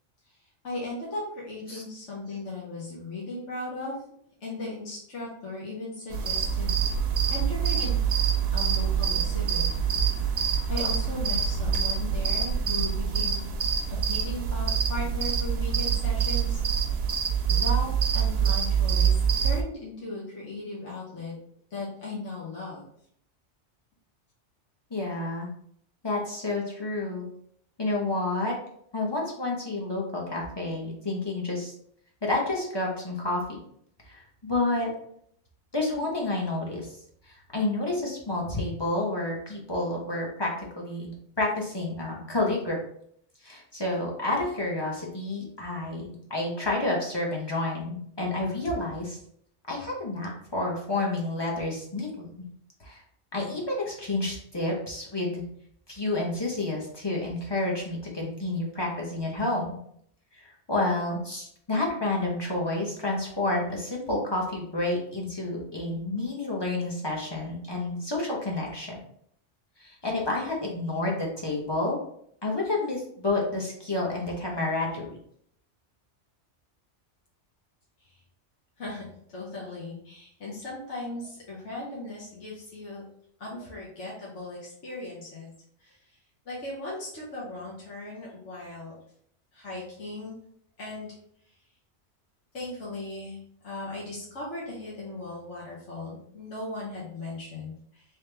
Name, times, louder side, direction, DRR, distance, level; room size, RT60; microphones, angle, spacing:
voice 1, 0.6-4.0 4.4-6.8 7.3-8.0 8.5-9.7 10.7-13.4 14.0-16.6 17.5-19.1 19.4-21.3 21.7-22.8 78.1-78.2 78.8-79.1 79.3-83.0 83.4-85.5 85.8-86.0 86.4-89.0 89.5-90.4 90.8-91.2 92.5-93.4 93.6-98.0, left 2 dB, 85° left, -6 dB, 1.3 m, -37 dB
sound 1, 6.1-19.6, right 7 dB, 65° right, 0.8 m, -25 dB
voice 2, 24.9-25.5 26.0-27.3 27.8-28.6 28.9-31.7 32.2-33.6 34.1-34.9 35.7-36.9 37.5-40.5 40.8-42.8 43.4-49.2 49.7-52.4 52.8-53.0 53.3-55.4 55.9-59.7 60.3-69.0 69.8-72.0 72.4-75.2 81.2-81.3 83.6-83.7, left 2 dB, 25° left, -2 dB, 0.8 m, -29 dB
3.4 x 3.1 x 3.3 m, 0.67 s
omnidirectional pair, 1.2 m